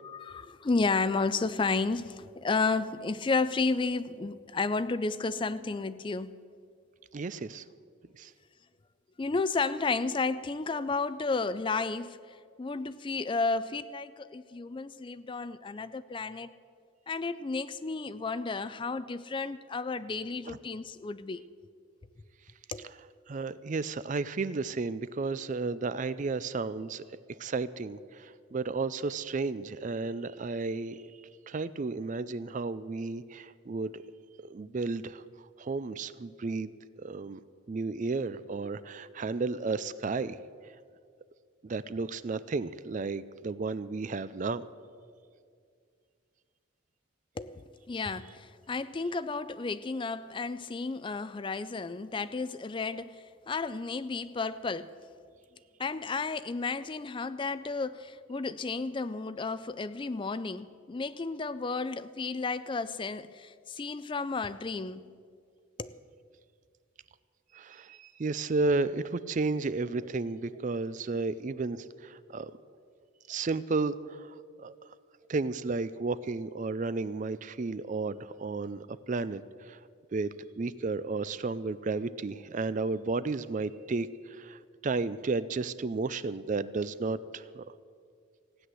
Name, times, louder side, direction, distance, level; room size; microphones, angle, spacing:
voice 1, 0.0-6.3 9.2-16.5 17.1-21.4 22.7-22.9 47.4-54.9 55.8-65.1 65.8-66.0, left 4 dB, 25° left, 0.4 m, -32 dB
voice 2, 7.1-7.6 8.2-8.3 23.3-27.0 27.3-31.0 31.5-34.0 34.4-35.2 35.6-36.7 37.0-37.4 37.7-40.4 41.6-44.7 67.5-71.8 72.0-72.5 73.3-74.7 75.3-79.8 80.1-87.6, right 3 dB, 40° right, 0.4 m, -33 dB
16.0 x 9.9 x 7.7 m
head